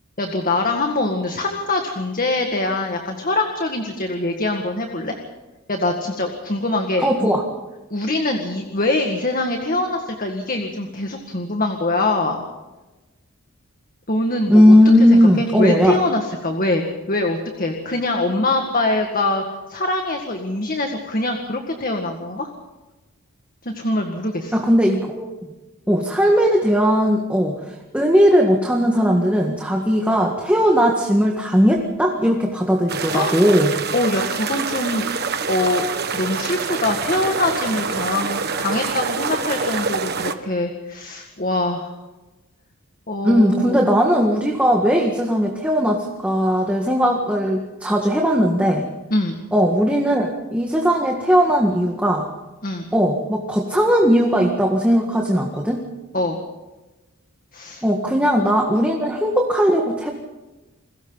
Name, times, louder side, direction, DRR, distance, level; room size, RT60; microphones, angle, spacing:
voice 1, 0.2-5.2 5.7-7.3 7.9-12.4 14.1-19.4 19.7-22.5 23.6-24.6 33.1-33.4 33.9-35.1 35.5-35.9 36.1-41.9 43.1-43.8 49.1-49.4 52.6-52.9 56.1-56.4 57.5-58.2, left 2 dB, 40° left, 3 dB, 2.0 m, -23 dB
voice 2, 7.0-7.4 14.5-16.0 24.5-25.3 25.9-33.7 43.2-48.9 49.5-52.3 52.9-55.9 57.8-60.1, equal, 5° right, 0 dB, 1.7 m, -18 dB
sound 1, 32.9-40.3, right 5 dB, 50° right, 1.4 m, -26 dB
30.0 x 21.5 x 4.1 m, 1.1 s
head